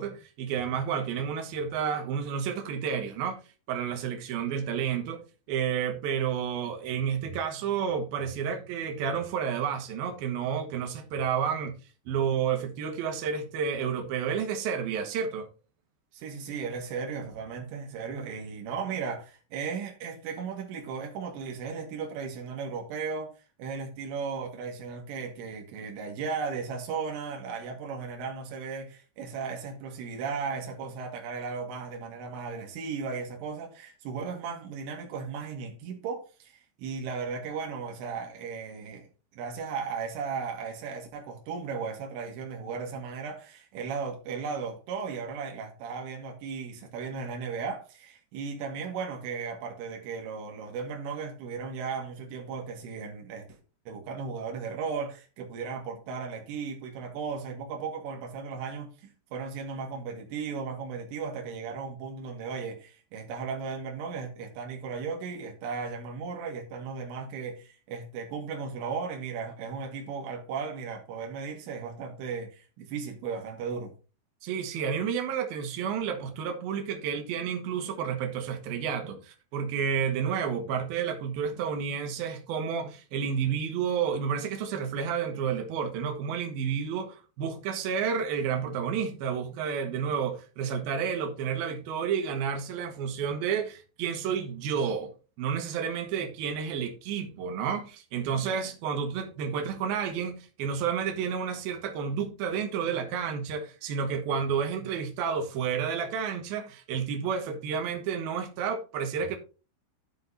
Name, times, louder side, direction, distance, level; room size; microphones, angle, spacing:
voice 1, 0.0-3.4 3.7-5.2 5.5-11.8 12.1-15.5 74.4-95.1 95.4-109.4, right 7 dB, 60° right, 2.9 m, -30 dB
voice 2, 16.1-23.3 23.6-39.1 39.4-53.6 53.9-73.9, right 5 dB, 90° right, 4.2 m, -36 dB
13.0 x 5.0 x 4.1 m
omnidirectional pair, 5.5 m